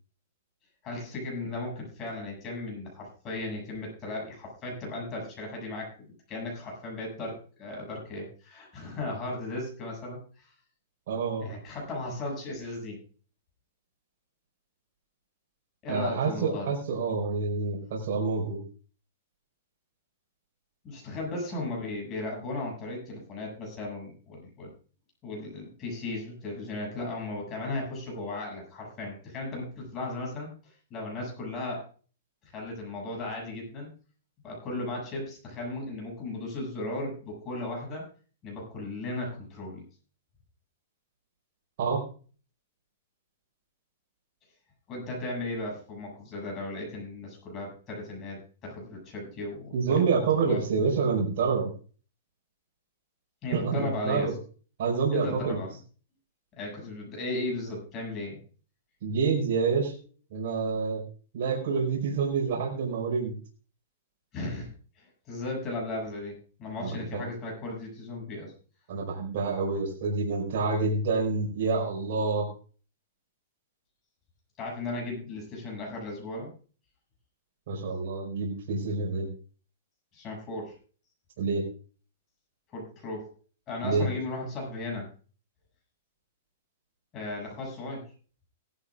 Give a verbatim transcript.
هل تفتكر إن ده ممكن فعلا يتم، إن حرفيا يتم التلاقي، حرفيا تبقى أنت الشريحة دي معاك كأنك حرفيا بقيت دارك آه، دارك إيه؟ هارد ديسك مثلا. اه، يعني حتى ما حصلتش اس اس دي. إيه رأيك في حاسه الموضوع ده؟ حاسه اه يعني حاسه اه موجود. مش تخيل بس هما بي- بيراقبونا عن طريق التليفونات مثلا وال وال والبي سيز والتلفزيونات، لا هم كمان هيخشوا جوه عقلك حرفيا. تخيل انت ممكن في لحظه مثلا لو الناس كلها خلت الموضوع ده عادي جدا، بقى كله معاه تشيبس، تخيل م- ان ممكن بدوس الزرار بكوله واحده نبقى كلنا كنترول. اه، كنت هتعمل ايه بقى في موقف زي ده لو لقيت ان الناس كلها ابتدت ان هي تاخد التشيب دي زومبي وبقت ابوكاليبس يا كنترول؟ باشا، انا متدرب. هي انا متدرب على ايه اصلا؟ متدرب على ايه زومبي تتدرب على؟ ابوكاليبس. يعني كنت بت... ايه ايه بالظبط بتعمل ايه؟ جيمز يا باشا، انا لاعب كول اوف ديوتي زومبيز لحد ما ولد. انت ازاي بتلعب لعبه زي دي؟ انا ما اعرفش ان في حاجه اسمها كول اوف ديوتي زومبي اصلا. انا بحبها قوي يا اسطى، دي ممتعه جدا يا الله. انت عارف ان انا اجيب بلاي ستيشن اخر الاسبوع ده؟ ما شاء الله، جيب بلاي ستيشن ايه؟ ستيشن فور. ليه؟ فور برو. انا اصلا ليه؟ اجيب من واحد صاحبي هنا، آه لاخويا الصغير.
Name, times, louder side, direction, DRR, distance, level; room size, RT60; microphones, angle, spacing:
voice 1, 0.8-10.5 11.4-13.0 15.8-16.7 20.8-24.7 25.2-31.8 32.5-33.9 34.4-38.1 38.4-39.8 44.9-50.0 50.5-50.6 53.4-54.3 55.1-55.8 56.6-58.4 64.3-64.7 65.0-66.3 66.6-68.5 74.6-76.5 80.1-80.8 82.7-83.3 83.7-85.1 87.1-88.0, left 2 dB, 25° left, 0 dB, 7.2 m, -36 dB
voice 2, 11.1-11.5 15.9-18.6 41.8-42.0 49.7-51.7 53.5-54.3 54.8-55.6 59.0-59.9 60.3-61.0 61.3-63.3 66.8-67.2 68.9-72.5 77.7-79.3 81.4-81.6 83.8-84.1, right 4 dB, 55° right, -3 dB, 5.0 m, -27 dB
17.5 x 13.0 x 2.5 m, 0.40 s
hypercardioid pair, 160°, 0 cm